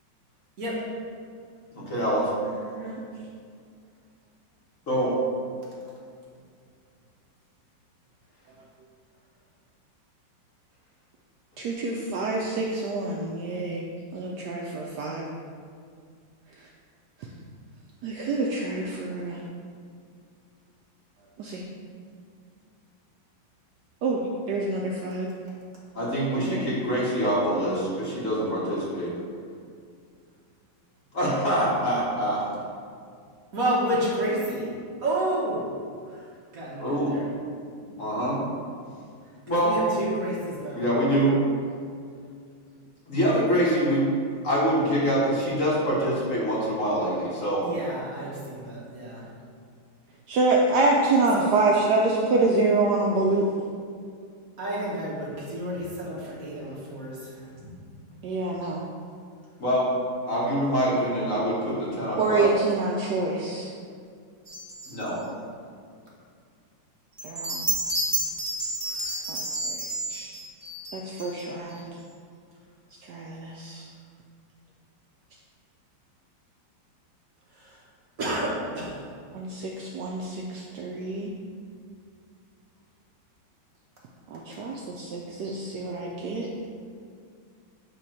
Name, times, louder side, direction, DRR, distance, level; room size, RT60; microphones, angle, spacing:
voice 1, 0.6-0.9 33.5-34.7 35.0-35.7 36.1-36.3 36.5-37.3 39.5-40.8 47.6-49.3 51.3-51.5 54.6-57.7 65.3-65.4 68.8-69.2 77.5-77.8 78.2-79.0, right 1 dB, 50° right, -5 dB, 1.3 m, -30 dB
voice 2, 1.7-2.3 4.9-5.1 25.9-29.1 31.1-32.4 36.8-37.2 38.0-38.4 39.5-39.7 40.7-41.4 43.1-44.1 44.4-47.7 59.6-59.9 60.3-62.5 64.9-65.2, equal, 45° left, -6 dB, 1.5 m, -25 dB
voice 3, 2.4-3.0 11.6-13.8 14.1-15.3 16.6-16.7 18.0-19.4 21.4-21.6 24.0-25.3 26.4-26.7 50.3-53.5 58.2-58.8 62.2-63.7 67.2-67.7 69.3-69.8 70.1-70.3 70.9-72.0 73.0-73.9 79.3-81.3 84.3-86.5, right 3 dB, 70° right, -1 dB, 1.0 m, -26 dB
sound 1, 64.5-65.1 67.2-71.7, right 1 dB, 25° right, 1.6 m, -31 dB
8.4 x 3.0 x 4.3 m, 2.2 s
omnidirectional pair, 2.1 m